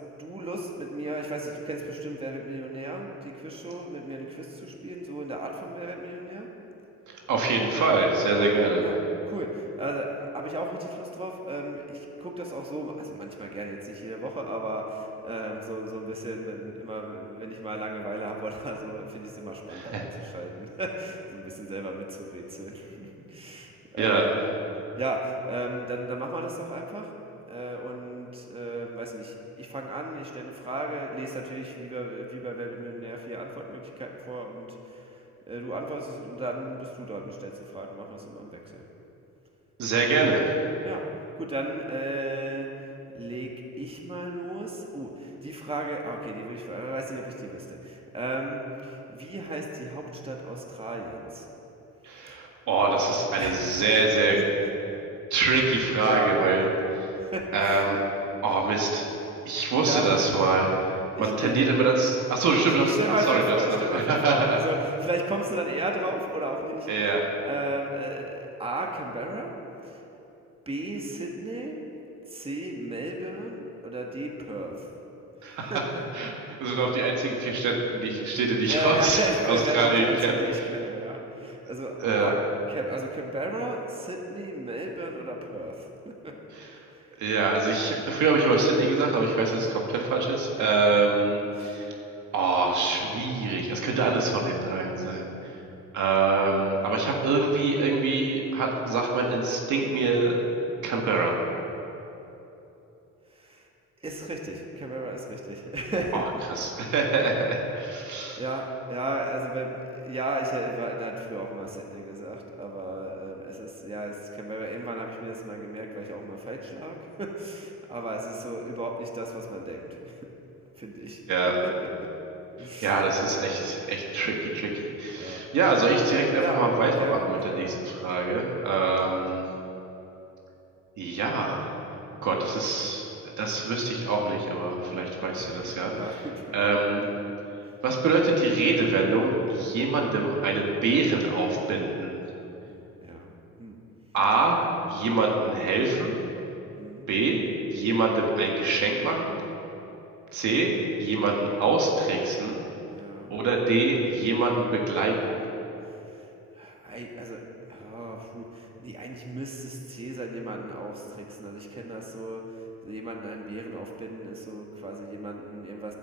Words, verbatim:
du Lust mit mir, ich weiß nicht, du kennst bestimmt Wer wird Millionär, die Quizshow, mit mir ein Quiz zu spielen, so in der Art von Wer wird Millionär? Auf jeden Fall, sehr, sehr gerne. Ja, cool. Also, habe ich auch richtig Lust drauf. Ähm, ich gucke das auch so, also manchmal gerne, jetzt nicht jede Woche, aber ähm, so, so ein bisschen, wenn, immer, wenn ich mal Langeweile habe oder so, finde ich es immer spannend einzuschalten. So ein bisschen selber mitzurätseln. Ja. Ähm, ja, ähm, dann, dann machen wir das doch einfach. Äh, und, äh, weiß nicht, ich fange an, ich stelle eine Frage, lese natürlich wie bei, wie bei Wer wird Millionär vier Antwortmöglichkeiten vor und äh, du antwortest und dann bist du dran und stellst die Fragen, machen wir es immer im Wechsel. Sehr gerne. Ja, gut, dann äh, lege ich mal los. Oh, die Frage, okay, die will ich, ich weiß nicht, ob ich die wüsste. Ähm, wie heißt die Hauptstadt Australiens? Oh, das ist eine sehr, sehr tricky Frage, weil, ähm, oh Mist, ich wusste ja. das mal. Man tendiert immer das, achso, stimmt, das, sorry, das also, vielleicht kommst du dann eher drauf oder auch nicht. Ja. Äh, A, Canberra, B, Sydney, C, Melbourne oder D, Perth? Das sind auch die einzigen vier Städte, die, Städte, die ich ja, aus ja, Australien kenne. Ja. Also, äh, also Canberra, Sydney, Melbourne oder Perth? Ja, also ich, früher habe ich aber Sydney gesagt, aber ich weiß, dass es komplett falsch ist. Ähm, oh, schwierig. Das könnte alles von den dreien sein. Ähm, aber ich habe irgendwie, irgendwie hat, sagt mein Instinkt mir Canberra. Ist richtig, Canberra ist richtig. Oh, krass. ja, ja, also wenn, ja, ich hätte früher auch mal Sydney gesagt, aber äh, es ist, ja, es ist Canberra. Irgendwann habe ich mir das mal gemerkt, weil ich auch mal falsch lag. Aber es ist so überhaupt nicht das, was man denkt, finde ich. Ja. Ja, das ist echt, echt tricky, tricky. Ja, soll ich direkt einfach mal weitermachen mit der nächsten Frage? Ähm, ja, Gott, das ist, das wüsste ich auch nicht, aber vielleicht weißt du das ja. Ähm, was bedeutet die Redewendung, jemandem einen Bären aufbinden? A, jemandem helfen, B, jemandem ein Geschenk machen, C, jemanden austricksen oder D, jemanden begleiten? Also, oh, nee, eigentlich müsste es C sein, jemanden austricksen. Also ich kenne das so, so jemanden einen Bären aufbinden ist so quasi jemanden irgendwas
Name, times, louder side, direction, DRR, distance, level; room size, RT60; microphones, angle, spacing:
voice 1, 0.2-6.5 8.8-24.4 25.0-27.1 27.5-38.8 40.8-41.0 41.4-42.9 43.1-51.5 52.3-52.4 53.4-53.7 54.3-54.4 56.0-56.7 57.2-57.8 59.8-60.2 61.1-61.5 62.6-66.9 67.4-69.5 69.8-70.0 70.6-71.9 72.3-74.9 75.7-75.8 78.7-82.3 82.7-86.3 86.9-87.2 89.9-90.1 90.6-90.8 91.5-91.8 103.3-103.7 104.0-106.2 108.4-120.3 120.8-121.2 121.6-121.7 122.0-122.1 122.6-123.0 125.1-125.4 126.4-126.7 126.9-127.7 135.3-136.7 142.6-143.8 146.7-147.1 152.9-153.4 155.9-156.3 156.5-157.4 157.7-165.9, right 1 dB, 20° right, 1 dB, 1.6 m, -34 dB
voice 2, 7.1-8.8 19.7-20.1 24.0-24.2 39.8-40.5 52.0-54.4 55.3-56.7 57.5-58.0 58.4-59.1 59.5-62.9 63.3-64.6 66.9-67.2 75.4-75.7 76.1-79.2 79.5-80.3 81.4-81.5 82.0-82.3 86.6-86.7 87.2-91.9 92.3-95.3 95.9-100.4 100.8-101.4 106.1-106.2 106.5-108.4 121.3-121.5 122.6-129.4 131.0-131.7 132.2-133.1 133.4-135.9 136.5-137.1 137.8-142.2 144.1-144.6 144.9-146.1 147.1-147.4 147.7-149.4 150.3-152.6 153.3-155.3, right 3 dB, 75° right, 0 dB, 1.8 m, -25 dB
10.5 x 8.3 x 7.8 m, 3.0 s
cardioid pair, 90°, 30 cm